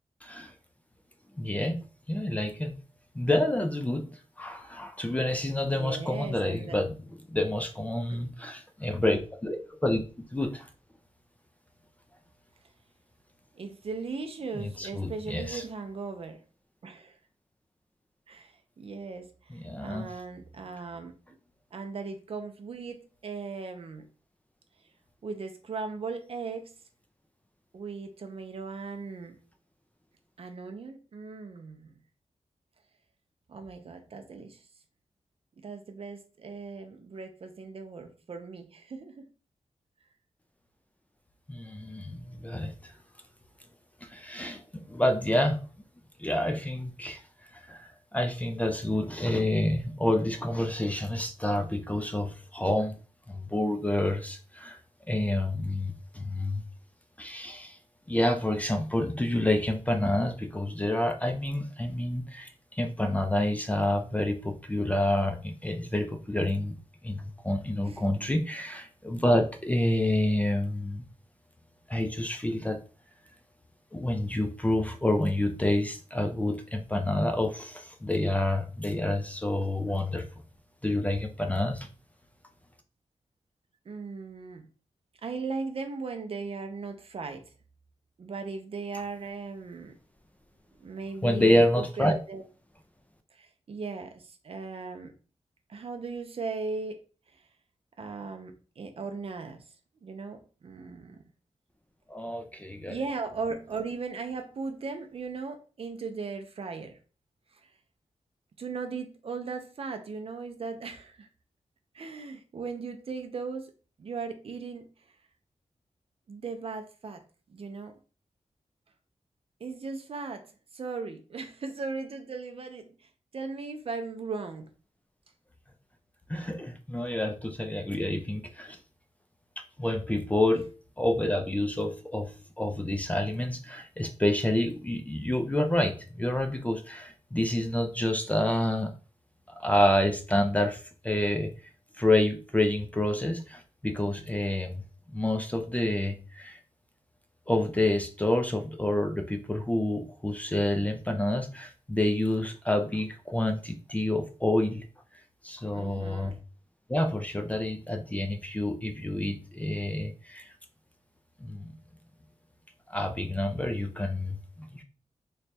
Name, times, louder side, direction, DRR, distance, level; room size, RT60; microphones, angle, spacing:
voice 1, 0.2-0.5 1.4-1.8 2.1-2.7 3.2-4.0 4.4-7.0 7.3-10.0 10.3-10.6 14.6-15.6 19.5-20.1 41.5-42.7 44.0-45.6 46.2-47.2 47.5-47.8 48.1-52.9 53.3-54.8 55.1-56.6 57.2-57.8 58.1-66.7 67.0-71.0 71.9-72.8 73.9-80.2 80.8-81.9 91.2-92.2 102.1-103.0 126.3-128.8 129.6-130.6 131.0-132.3 132.6-138.9 139.6-141.5 142.0-144.8 145.1-146.6 147.5-154.8 155.4-156.3 156.9-160.5 161.4-161.7 162.9-164.8, left 1 dB, 10° left, 5 dB, 0.4 m, -28 dB
voice 2, 5.7-6.8 8.1-8.3 13.5-16.4 16.8-17.2 18.3-21.1 21.7-24.1 25.2-26.7 27.7-29.4 30.4-32.0 33.5-34.6 35.6-39.3 67.8-68.0 83.9-84.7 85.2-87.4 88.2-90.0 90.8-92.4 93.3-95.1 95.7-97.0 97.3-97.4 98.0-99.6 100.0-101.2 102.9-107.0 107.5-107.7 108.6-111.3 111.9-113.7 114.0-114.9 116.3-117.2 117.5-117.9 119.6-120.5 120.7-124.7 155.7-156.4, right 4 dB, 55° right, 6 dB, 0.5 m, -38 dB
3.1 x 2.2 x 4.1 m, 0.36 s
wide cardioid pair, 165°, 12 cm